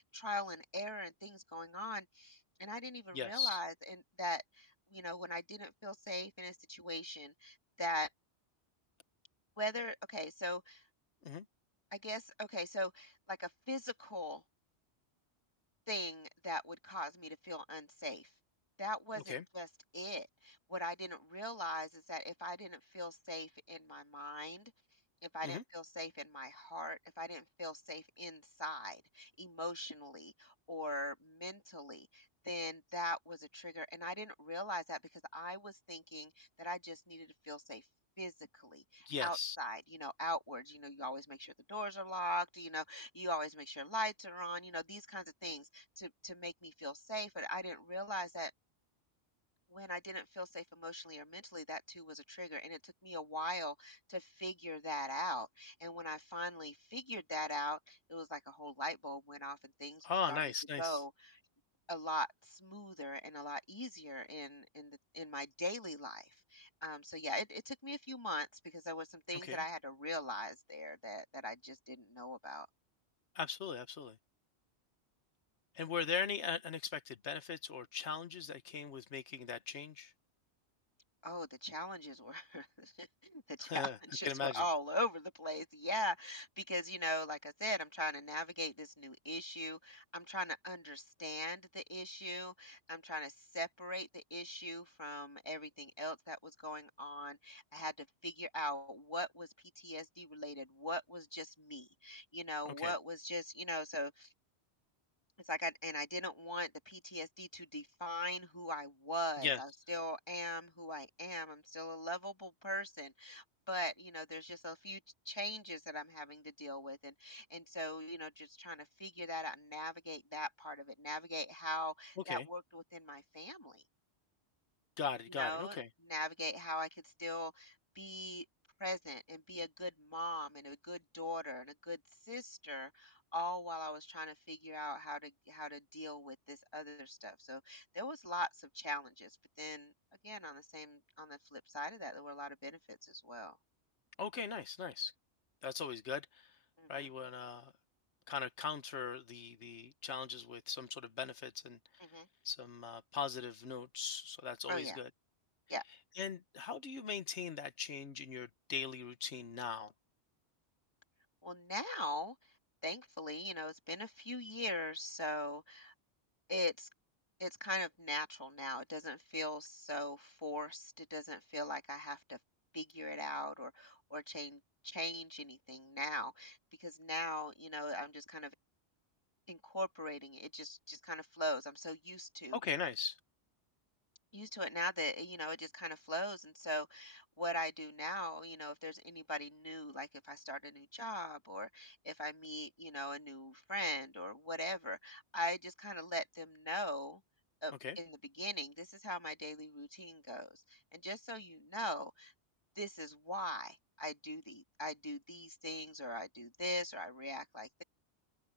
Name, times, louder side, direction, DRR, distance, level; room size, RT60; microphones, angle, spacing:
voice 1, 0.0-8.1 9.6-10.8 11.9-14.4 15.9-18.3 18.8-19.7 19.9-24.7 25.2-35.0 35.3-37.8 38.2-38.3 38.6-48.5 49.7-60.4 60.8-61.4 61.9-72.7 81.2-99.5 99.7-104.3 105.4-115.0 115.2-123.8 125.4-125.8 126.0-128.4 128.8-132.0 132.3-139.9 140.2-143.6 146.8-147.1 152.0-152.3 154.7-155.0 155.7-155.8 161.4-162.3 162.8-165.9 166.5-166.9 167.4-172.4 172.7-178.5 179.5-182.6 184.3-197.2 197.6-202.3 202.7-207.8, left 1 dB, 20° left, 3.4 m, -41 dB
voice 2, 3.1-3.6 11.2-11.4 19.3-19.4 25.4-25.6 39.1-39.6 60.0-61.0 69.4-69.6 73.3-74.2 75.7-80.1 83.6-84.0 84.2-84.6 102.8-102.9 109.4-109.6 122.3-122.5 125.0-125.9 144.2-145.1 145.6-146.5 146.9-147.7 148.3-151.8 152.4-155.1 156.1-159.9 182.5-183.2 197.8-198.0, left 7 dB, 80° left, 1.5 m, -39 dB
open air
omnidirectional pair, 1.2 m